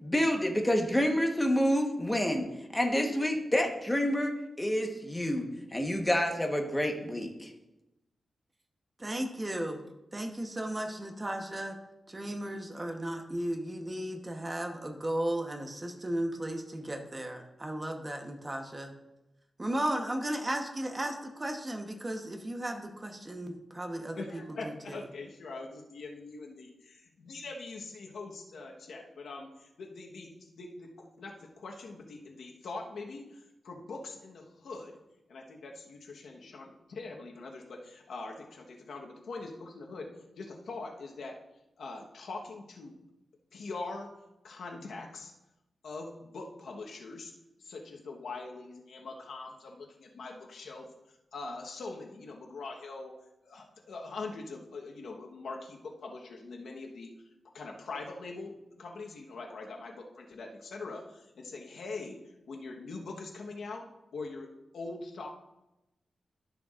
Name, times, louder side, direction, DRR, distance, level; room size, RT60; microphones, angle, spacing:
voice 1, 0.0-2.4 2.7-5.4 5.7-7.5, equal, 10° left, 2 dB, 1.2 m, -28 dB
voice 2, 9.0-9.8 10.1-11.8 12.1-18.9 19.6-24.2 24.6-25.0, right 1 dB, 25° right, 4 dB, 1.0 m, -35 dB
voice 3, 24.1-30.3 30.5-34.9 35.3-40.1 40.4-41.3 41.8-42.9 43.5-44.1 44.4-45.3 45.8-47.3 47.6-50.9 51.3-53.1 53.4-57.1 57.5-62.2 62.5-63.8 64.1-64.5 64.7-65.3, left 3 dB, 85° left, 1 dB, 1.2 m, -43 dB
12.5 x 6.8 x 2.5 m, 0.95 s
wide cardioid pair, 95°, 0 cm